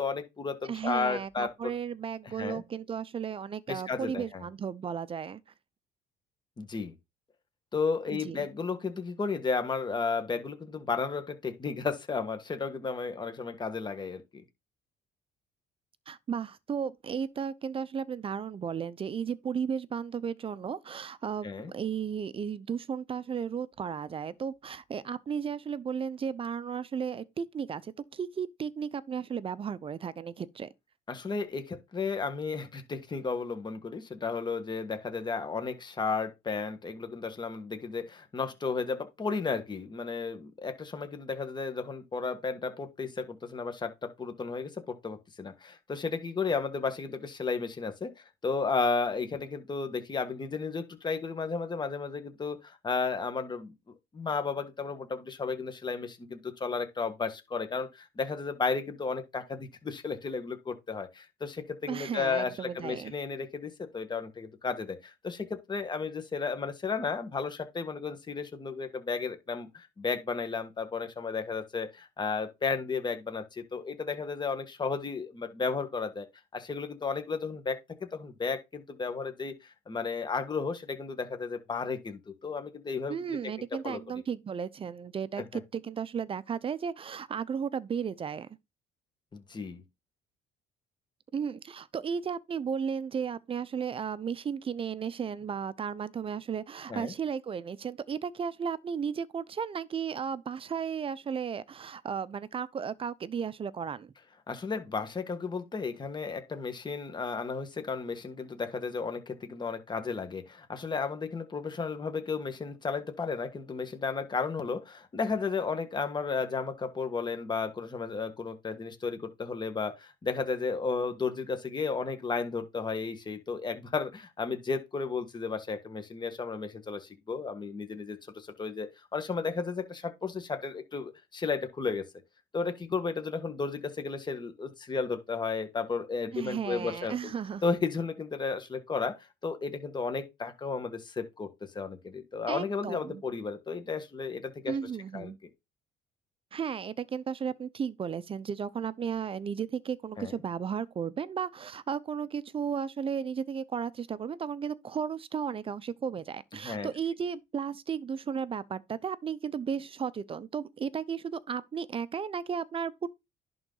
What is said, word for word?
অনেক পুরাতন হ্যাঁ, শার্ট তারপর কাপড়ের ব্যাগগুলো হ্যাঁ। কিন্তু আসলে অনেক আ বেশ কাজে দেয়, পরিবেশ হ্যাঁ। বান্ধব বলা যায়। জি। তো এই জি। ব্যাগগুলো কিন্তু কি করি যে আমার আ ব্যাগগুলো কিন্তু বানানোর একটা টেকনিক আছে আমার। সেটাও কিন্তু আমি অনেক সময় কাজে লাগাই আরকি। বাহ! তো এইটা কিন্তু আসলে আপনি দারুণ বললেন যে এই যে পরিবেশ বান্ধবের জন্য আ হ্যাঁ। এই, এই দূষণটা আসলে রোধ করা যায়। তো এ আপনি যে আসলে বললেন যে বানানোর আসলে টেকনিক আছে। তো কি, কি টেকনিক আপনি আসলে ব্যবহার করে থাকেন এক্ষেত্রে? আসলে এক্ষেত্রে আমি একটা টেকনিক অবলম্বন করি। সেটা হলো যে দেখা যায় যে অনেক শার্ট, প্যান্ট এগুলো কিন্তু আসলে আমরা দেখি যে নষ্ট হয়ে যায় বা পড়ি না আরকি। মানে একটা সময় কিন্তু দেখা যায় যে যখন পরা প্যান্টটা পড়তে ইচ্ছা করতেছে না বা শার্টটা পুরাতন হয়ে গেছে পড়তে পারতেছি না। তো সেটা কি করি আমাদের বাসায় কিন্তু একটা সেলাই মেশিন আছে। তো আ এখানে কিন্তু দেখি আমি নিজে, নিজেও একটু ট্রাই করি মাঝে, মাঝে, মাঝে, মাঝে কিন্তু আ আমার মা-বাবা কিন্তু আমরা মোটামুটি সবাই কিন্তু সেলাই মেশিন কিন্তু চলার একটা অভ্যাস করে। কারণ দেখা যায় যে বাইরে কিন্তু অনেক টাকা দিয়ে কিন্তু সেলাই-টেলাই এগুলো করতে হয়। তো সেক্ষেত্রে কিন্তু এটা হ্যাঁ, আসলে একদমই একটা তাই। মেশিনে এনে রেখে দিছে। তো এটা অনেকটা কিন্তু কাজে দেয়। তো সেক্ষেত্রে আমি যে সেরা মানে সেরা না, ভালো শার্টটাই মনে করেন ছিঁড়ে সুন্দর করে একটা ব্যাগের একটা ব্যাগ বানাইলাম। তারপর অনেক সময় দেখা যাচ্ছে আ প্যান্ট দিয়ে ব্যাগ বানাচ্ছি। তো এটা দেখা যায় যে অনেক সহজেই মা ব্যবহার করা যায়। আর সেগুলো কিন্তু অনেকগুলো যখন ব্যাগ থাকে তখন ব্যাগ কিন্তু ব্যবহারের যেই মানে আগ্রহ সেটা কিন্তু দেখা যায় যে বাড়ে কিন্তু। তো আমি কিন্তু এইভাবে হুম, কিন্তু এই এটা টেকনিকটা কিন্তু ফলো একদম করি। ঠিক বলেছেন যে এটার ক্ষেত্রে কিন্তু আসলে দেখা যায় যে আগ্রহটা বেড়ে যায়। জি। হুম, তো এই যে আপনি বললেন যে আপনি আসলে আ মেশিন কিনে এনেছেন বা তার মাধ্যমে আসলে আ হ্যাঁ। সেলাই করে নিচ্ছেন। তো এটা কি আসলে আপনি নিজে করছেন নাকি আ বাসায় আসলে আ মানে কাউকে কাউকে দিয়ে আসলে করান? আসলে বাসায় কাউকে বলতে এখানে একটা মেশিন আ আনা হইছে। কারণ মেশিন কিন্তু দেখা যায় যে অনেক ক্ষেত্রে কিন্তু অনেক কাজে লাগে। আসলে আমাদের এখানে প্রফেশনাল ভাবে কেউ মেশিন চালাইতে পারে না। কিন্তু মেশিনটা আনার কারণ হলো দেখা যায় যে অনেক আমার আ জামাকাপড় বলেন বা কোন সময় আ কোন একটা জিনিস তৈরি করতে হলে বা দেখা যায় যে ও দর্জির কাছে গিয়ে অনেক লাইন ধরতে হয় এই সেই। তো একবার আমি জেদ করে বলছি যে বাসায় একটা মেশিন নিয়ে আসো আমরা মেশিন চলা শিখবো। আমি নিজে, নিজে ছোট, ছোট ওই যে অনেক সময় দেখা যায় যে একটা শার্ট পড়ছি শার্টের একটু সেলাইটা খুলে গেছে। তো ওটা কি করব? এটার জন্য এখন দর্জির কাছে গেলে সে সিরিয়াল ধরতে হয়। তারপর এ ডিমান্ড করে বসে হ্যাঁ। আছি। তো এইজন্য কিন্তু এটা আসলে করা। তো এটা কিন্তু অনেক টাকাও আমাদের সেভ করতেছে অনেকেরই। তো অনেকে বলতে একদম। আমাদের পরিবারে। তো এটা আসলে এটা থেকে হুম, আসলে হুম, শেখা হুম। আরকি। হ্যাঁ, এটা কিন্তু আসলে আপনি ঠিক বলেছেন যে যখন আপনি আ নিজে থেকে কোনো হ্যাঁ, কিছু ব্যবহার করবেন বা আ কোনো কিছু আসলে নিজে থেকে করার চেষ্টা করবেন তখন কিন্তু খরচটাও অনেকাংশে কমে যায়। হ্যাঁ। তো এই যে প্লাস্টিক দূষণের ব্যাপারটাতে আপনি কিন্তু বেশ সচেতন। তো এটা কি শুধু আপনি একাই নাকি আপনার পুট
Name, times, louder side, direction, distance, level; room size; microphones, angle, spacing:
voice 1, 0.0-1.7 2.2-2.6 3.7-4.5 6.6-6.9 7.7-14.4 21.4-21.7 31.1-48.1 48.4-76.3 76.5-83.2 83.8-84.0 89.3-89.8 96.9-97.1 104.5-132.0 132.5-137.1 137.6-139.1 139.4-144.8 145.1-145.3 150.2-150.3 156.6-156.9, left 4 dB, 25° left, 1.5 m, -33 dB
voice 2, 0.7-5.4 8.1-8.5 16.1-30.7 61.9-63.1 83.1-88.5 91.3-104.1 136.3-137.6 142.5-143.2 144.7-145.4 146.5-163.1, right 7 dB, 35° right, 0.6 m, -34 dB
11.0 x 3.9 x 3.9 m
cardioid pair, 110°, 17 cm